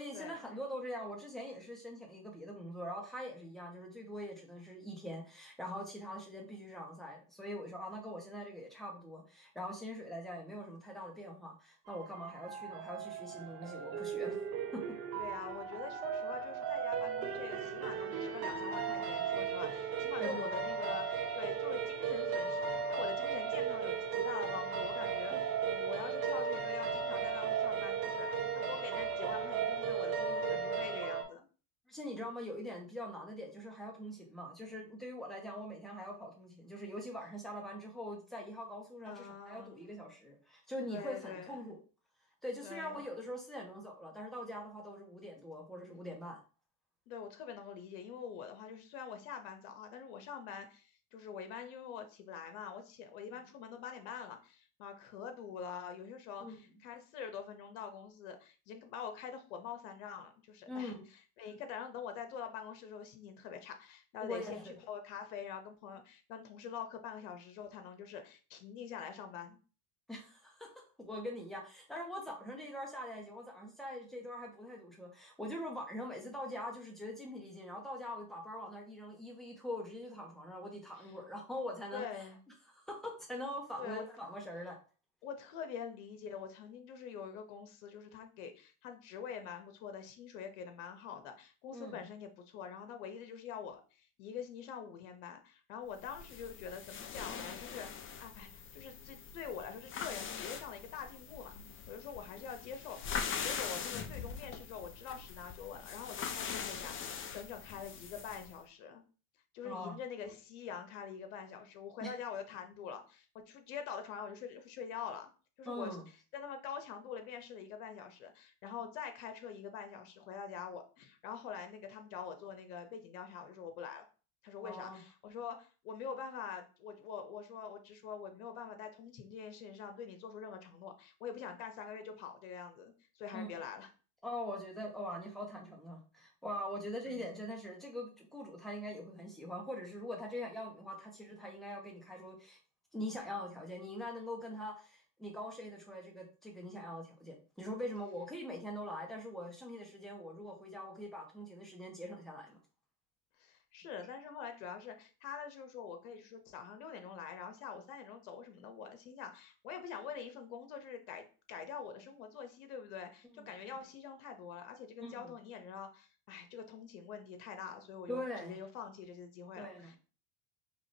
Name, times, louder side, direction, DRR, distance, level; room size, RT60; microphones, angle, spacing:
voice 1, 0.0-14.4 14.7-14.8 20.2-20.5 25.3-25.4 31.9-41.8 42.4-46.4 56.4-56.6 60.7-61.0 64.2-64.7 70.1-82.1 82.7-84.8 91.7-92.0 109.6-110.0 112.0-112.1 115.6-116.0 124.6-125.0 133.3-133.5 134.2-142.6 142.9-152.6 163.3-163.4 165.0-165.3 168.1-168.6 169.6-170.0, left 1 dB, ahead, 0 dB, 1.3 m, -43 dB
sound 1, 11.9-31.2, right 6 dB, 70° right, 1.1 m, -36 dB
voice 2, 15.1-31.5 39.0-39.8 40.9-41.7 42.6-43.0 47.1-69.6 81.9-82.4 83.8-84.0 85.2-97.9 98.2-101.5 101.9-109.0 109.5-115.3 115.6-116.0 116.3-124.1 124.4-133.9 137.1-137.4 153.4-170.0, left 7 dB, 90° left, 7 dB, 0.9 m, -45 dB
sound 2, 96.0-108.5, left 7 dB, 30° left, 0.6 m, -42 dB
4.9 x 2.9 x 2.8 m, 0.36 s
supercardioid pair, 110°, 41 cm